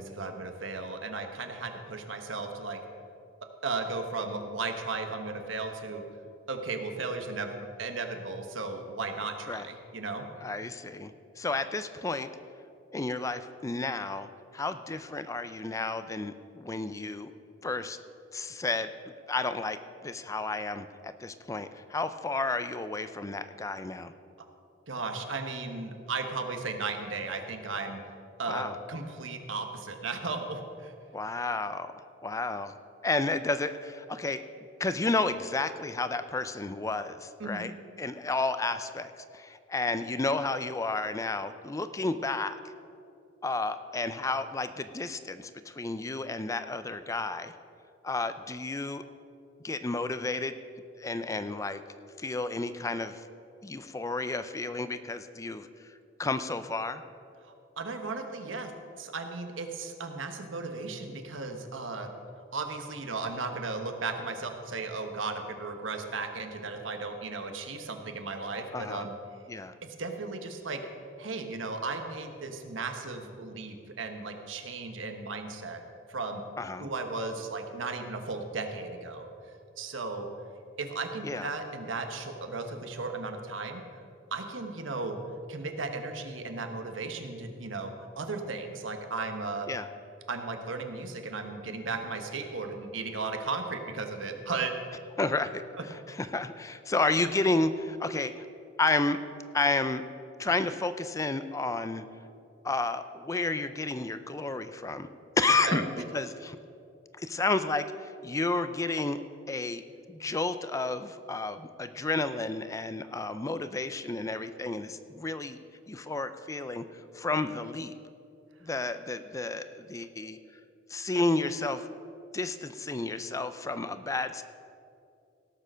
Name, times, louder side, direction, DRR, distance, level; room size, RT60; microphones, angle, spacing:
voice 1, 0.0-2.8 3.6-6.0 6.5-10.3 24.9-28.0 28.4-30.9 37.4-37.7 57.4-58.7 59.0-62.1 62.5-69.1 69.8-70.8 71.2-75.8 76.1-76.4 76.8-79.3 79.8-80.3 80.8-83.8 84.3-85.2 85.5-89.7 90.3-94.7 105.6-105.8, right 3 dB, 85° right, 5 dB, 1.3 m, -35 dB
voice 2, 10.4-12.3 12.9-17.3 17.6-18.0 18.3-18.9 19.3-24.1 28.5-28.8 31.1-32.8 33.0-34.4 34.8-37.7 38.0-42.6 43.4-47.5 48.0-49.0 49.6-50.6 51.0-51.8 52.2-53.3 53.6-55.7 56.2-57.0 68.7-69.1 69.5-69.7 76.6-76.9 81.2-81.5 89.7-89.9 95.2-95.6 96.1-98.4 98.8-99.2 99.5-100.0 100.4-102.1 102.6-105.1 105.4-105.9 106.1-106.6 107.2-109.2 109.5-109.8 110.1-115.6 115.9-117.9 118.6-120.4 120.9-121.9 122.3-124.4, left 3 dB, 15° left, 12 dB, 0.4 m, -31 dB
17.0 x 6.7 x 6.2 m, 2.6 s
head